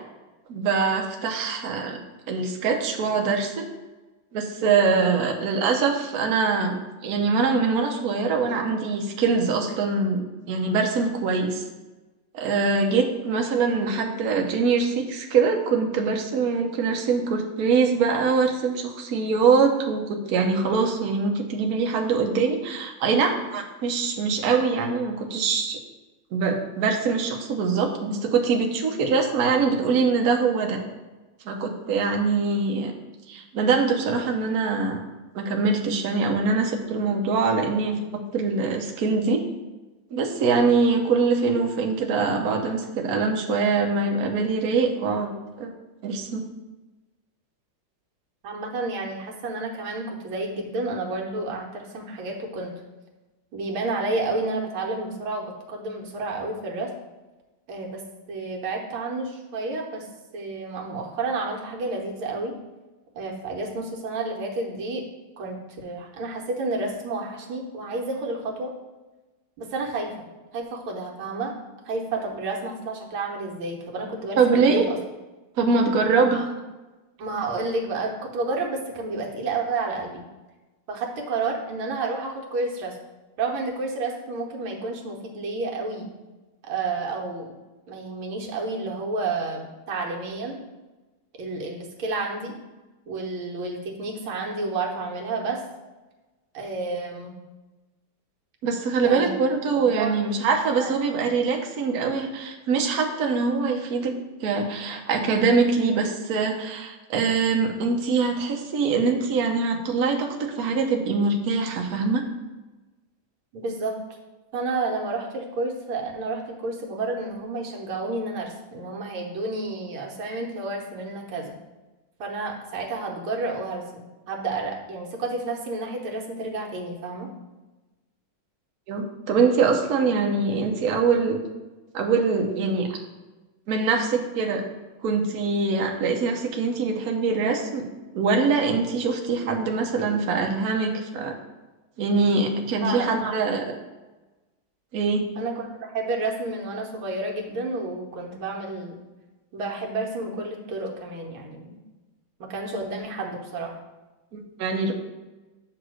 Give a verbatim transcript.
بفتح آه، السكتش واقعد ارسم. بس آه، للأسف أنا يعني وانا من وانا صغيرة وانا عندي سكيلز اصلا، يعني برسم كويس. آه، جيت مثلا لحد جونيور سيكس كده كنت برسم، ممكن ارسم بورتريز بقى وارسم شخصيات، وكنت يعني خلاص يعني ممكن تجيبي لي حد قدامي. اي نعم، مش مش قوي يعني، ما كنتش ب- برسم الشخص بالظبط، بس كنتي بتشوفي الرسمة يعني بتقولي ان ده هو ده. فكنت يعني ندمت بصراحة ان انا ما كملتش يعني، او ان انا سبت الموضوع على اني فقدت السكيل دي. بس يعني كل فين وفين كده بقعد امسك القلم شوية لما يبقى بالي رايق واقعد ارسم. عامة يعني حاسة ان انا كمان كنت زيك جدا، انا برضو قعدت ارسم حاجات وكنت بيبان عليا قوي ان انا بتعلم بسرعة وبتقدم بسرعة قوي في الرسم. آه، بس آه، بعدت عنه شوية. بس آه، مؤخرا عملت حاجة لذيذة قوي. آه، في اجازة نص السنة اللي فاتت دي كنت آه، انا حسيت ان الرسم وحشني وعايزة اخد الخطوة. بس انا خايفة خايفة اخدها، فاهمة؟ خايفة طب الرسمة هتطلع شكلها عامل ازاي، طب انا كنت طب برسم ليه؟ ازاي اصلا. طب ما تجربي. ما هقولك بقى، كنت بجرب بس كان بيبقى تقيل قوي على قلبي. فاخدت قرار ان انا هروح اخد كورس رسم. رغم ان كورس رسم ممكن ما يكونش مفيد ليا قوي، آه، او ما يهمنيش قوي اللي هو تعليميا السكيل عندي وال والتكنيكس عندي وبعرف اعملها. بس آم، بس خلي بالك يعني برضو، الموضوع يعني مش عارفة، بس هو بيبقى ريلاكسنج قوي. مش حتى ان هو يفيدك اكاديميكلي بس، أم، انتي هتحسي ان انتي يعني هتطلعي طاقتك في حاجة تبقي مرتاحة، فاهمة؟ بالظبط. فانا لما رحت الكورس، انا رحت الكورس بغرض ان هم يشجعوني ان انا ارسم، ان هم هيدوني assignment اللي هو ارسم لنا كذا. فانا ساعتها هتجرأ وهرسم، هبدأ أر... يعني ثقتي في نفسي من ناحية الرسم ترجع تاني، فاهمة؟ أيوة. طب انتي اصلا يعني انتي اول اول يعني من نفسك كده كنتي لقيتي نفسك ان انتي بتحبي الرسم، ولا انتي شفتي حد مثلا فألهمك ف يعني كان لا في لا، حد؟ ايه؟ انا كنت بحب الرسم من وانا صغيرة جدا، وكنت بعمل بحب ارسم بكل الطرق كمان يعني. ما كانش قدامي حد بصراحة. يعني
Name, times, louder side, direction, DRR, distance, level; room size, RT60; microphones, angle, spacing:
voice 1, 0.5-2.0 2.3-3.7 4.3-11.6 12.3-25.8 26.3-30.8 31.4-32.9 33.3-35.0 35.3-39.4 40.1-45.7 46.0-46.4 74.4-74.8 75.6-76.4 98.6-104.1 104.4-112.2 128.9-131.4 131.9-133.0 133.7-134.6 135.0-137.9 138.1-141.3 142.0-143.8 144.9-145.2 154.3-154.9, right 4 dB, 60° right, 2 dB, 1.1 m, -23 dB
voice 2, 48.4-52.7 53.5-56.9 57.7-58.0 58.3-60.1 60.3-62.5 63.2-65.0 65.4-68.7 69.6-70.1 70.5-71.5 71.9-75.0 76.2-76.5 77.2-80.2 80.9-83.0 83.4-86.1 86.6-87.5 87.9-90.6 91.4-92.5 93.1-95.6 96.5-97.3 99.0-99.3 99.7-100.1 100.8-101.0 113.5-114.0 114.5-121.5 122.2-127.3 142.8-143.1 145.4-149.0 149.5-151.8 152.4-153.8, right 3 dB, 85° right, 0 dB, 2.0 m, -30 dB
8.6 x 2.9 x 6.2 m, 1.1 s
omnidirectional pair, 2.2 m